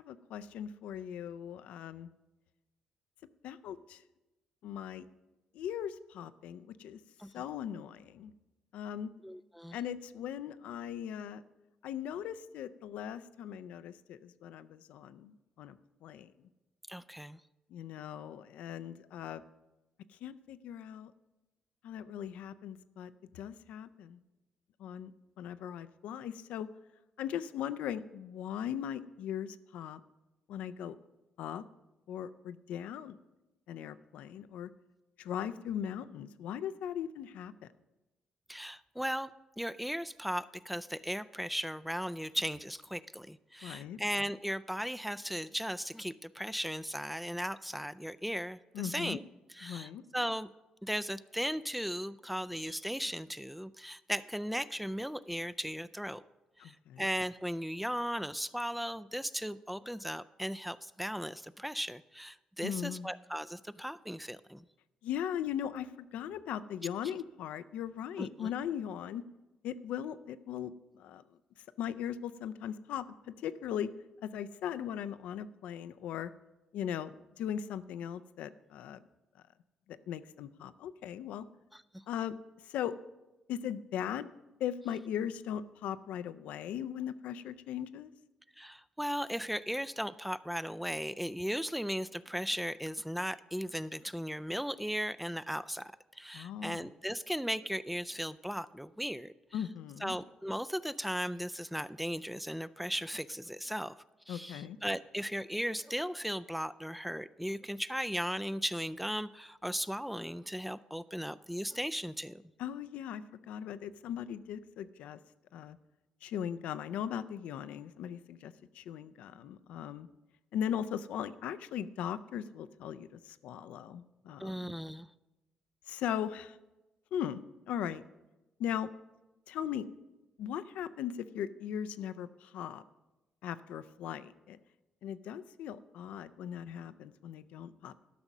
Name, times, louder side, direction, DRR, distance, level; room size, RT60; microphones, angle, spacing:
voice 1, 0.0-2.1 3.4-4.0 4.6-5.1 5.5-7.0 7.3-8.3 8.7-9.1 9.7-11.4 11.8-15.8 16.0-16.3 17.7-19.4 20.2-21.1 21.8-24.2 24.8-25.1 25.4-26.7 27.2-30.0 30.5-31.0 31.4-31.6 32.1-33.2 33.7-34.7 35.2-37.7 43.6-44.0 48.7-49.2 49.6-50.0 56.6-57.0 62.6-63.1 65.0-69.2 69.6-71.2 71.8-73.0 73.4-73.9 74.2-76.3 76.7-79.0 79.9-81.5 82.1-82.4 82.6-82.9 83.5-84.3 84.6-88.1 96.3-96.9 99.5-100.2 104.3-104.8 112.6-115.2 115.5-115.8 116.2-120.1 120.5-124.7 125.9-126.6 127.1-127.4 127.7-128.0 128.6-128.9 129.5-129.9 130.4-132.8 133.4-134.6 135.0-137.9, left 9 dB, 90° left, 14 dB, 0.4 m, -39 dB
voice 2, 9.2-9.8 16.9-17.4 38.5-49.2 49.5-50.5 50.8-56.2 56.6-64.7 68.2-68.5 81.7-81.8 88.6-99.6 100.0-103.9 104.3-112.4 124.4-125.1, equal, 5° right, 14 dB, 0.3 m, -37 dB
12.5 x 6.0 x 5.4 m, 1.1 s
cardioid pair, 90°, 2 cm